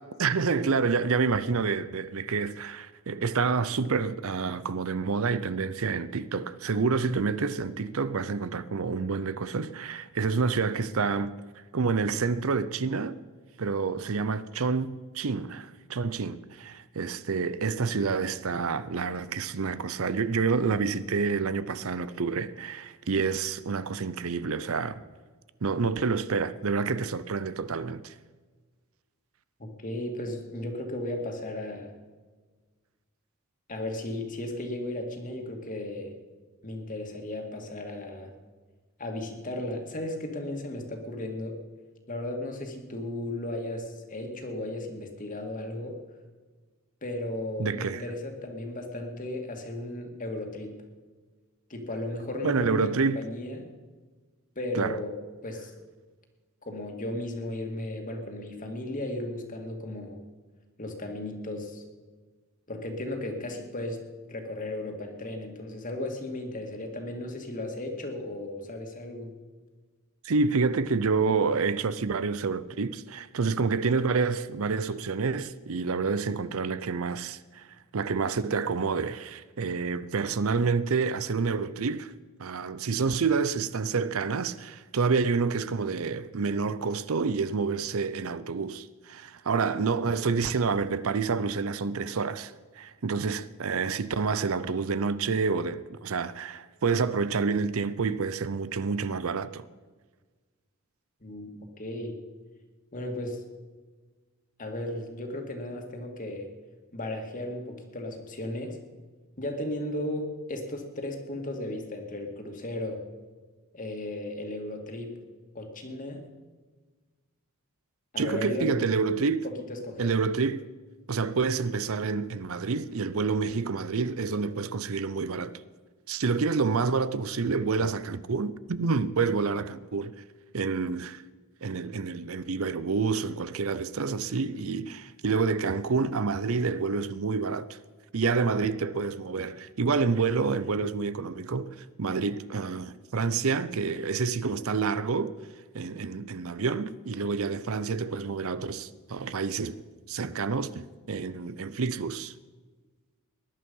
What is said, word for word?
Claro, ya, ya me imagino de, de, de qué es. Eh, Está súper ah, como de moda y tendencia en TikTok. Seguro si te metes en TikTok vas a encontrar como un buen de cosas. Esa es una ciudad que está como en el centro de China, pero se llama Chongqing. Chongqing. Este, esta ciudad está, la verdad que es una cosa. Yo, yo la visité el año pasado en octubre y es una cosa increíble. O sea, no, no te lo esperas. De verdad que te sorprende totalmente. Ok, pues yo creo que voy a pasar a, a ver si, si es que llego a ir a China, yo creo que me interesaría pasar a, a visitarla. ¿Sabes qué también se me está ocurriendo? La verdad no sé si tú lo hayas hecho o hayas investigado algo, pero ¿De me qué? interesa también bastante hacer un Eurotrip. Tipo, a lo mejor no Bueno, el con una Eurotrip, compañía, claro. pero pues como yo mismo irme, bueno, con mi familia, ir buscando como los caminitos, porque entiendo que casi puedes recorrer Europa en tren, entonces algo así me interesaría también, no sé si lo has hecho o sabes algo. Sí, fíjate que yo he hecho así varios Eurotrips. Entonces, como que tienes varias, varias opciones y la verdad es encontrar la que más, la que más se te acomode. Eh, personalmente, hacer un Eurotrip, ah, si son ciudades que están cercanas, todavía hay uno que es como de menor costo y es moverse en autobús. Ahora, no estoy diciendo, a ver, de París a Bruselas son tres horas. Entonces, eh, si tomas el autobús de noche o de, o sea, puedes aprovechar bien el tiempo y puede ser mucho, mucho más barato. Mm, ok, bueno, pues a ver, yo creo que nada más tengo que barajear un poquito las opciones. Ya teniendo estos tres puntos de vista entre el crucero, eh, el Eurotrip o China, a Yo ver, creo que, fíjate, el ayúdame un Eurotrip, poquito a el escoger. Eurotrip, o sea, puedes empezar en, en Madrid y el vuelo México-Madrid es donde puedes conseguirlo muy barato. Si lo quieres lo más barato posible, vuelas a Cancún, puedes volar a Cancún en, en el, en el en Viva Aerobús o en cualquiera de estas así, y, y luego de Cancún a Madrid el vuelo es muy barato. Y ya de Madrid te puedes mover. Igual en vuelo, el vuelo es muy económico. Madrid, ah, Francia, que ese sí como está largo en, en- en avión y luego ya de Francia te puedes mover a otros uh, países cercanos en, en Flixbus.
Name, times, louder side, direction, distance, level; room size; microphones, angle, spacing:
voice 1, 0.0-11.4 11.7-13.2 13.6-25.0 25.6-28.1 47.6-48.0 52.4-53.2 54.7-55.0 70.2-77.7 77.9-82.1 82.4-99.7 118.2-119.5 120.0-120.6 121.1-125.6 126.1-130.2 130.5-131.2 131.6-137.8 138.1-145.3 145.7-149.7 150.1-152.3, right 4 dB, 70° right, 0.6 m, -28 dB
voice 2, 29.6-31.9 33.7-36.1 36.6-38.3 39.0-41.6 42.1-46.0 47.0-50.7 51.7-53.7 54.6-55.1 55.4-55.7 56.6-60.2 60.8-61.8 62.7-64.0 64.3-69.3 101.2-102.2 102.9-103.4 104.6-106.5 106.9-108.8 109.4-113.0 113.7-115.1 115.5-116.3 118.1-118.9 119.4-120.1, left 1 dB, 40° left, 2.3 m, -35 dB
20.0 x 11.5 x 5.4 m
head